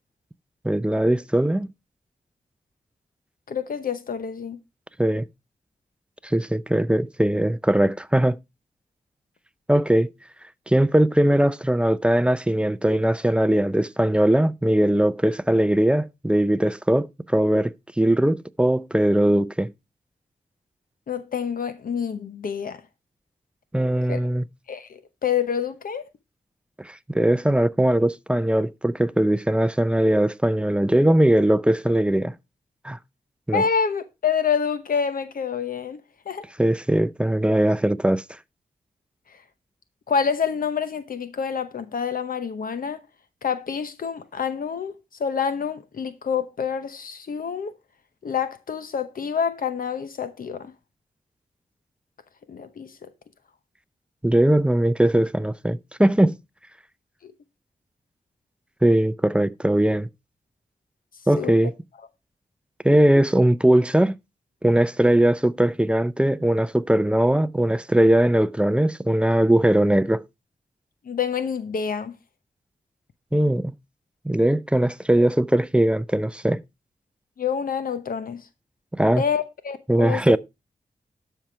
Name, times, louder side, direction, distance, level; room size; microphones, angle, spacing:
voice 1, 0.6-1.7 5.0-5.3 6.2-8.4 9.7-10.1 10.7-19.7 23.7-24.4 26.8-32.3 32.8-33.0 33.5-33.6 36.6-38.2 54.2-56.4 58.8-60.1 61.3-61.7 62.8-64.1 64.6-70.2 73.3-73.7 74.2-76.6 78.9-79.2 79.9-80.4, right 1 dB, 5° right, 0.4 m, -20 dB
voice 2, 3.5-4.6 21.1-22.8 24.1-24.2 24.7-26.1 33.5-36.0 36.3-36.4 40.1-43.0 43.4-44.9 45.2-47.7 48.2-50.7 52.5-53.1 57.2-57.3 61.4-61.5 71.1-72.1 77.4-78.5 79.2-80.2, left 6 dB, 75° left, 0.9 m, -27 dB
12.5 x 5.6 x 4.5 m
wide cardioid pair, 110°, 15 cm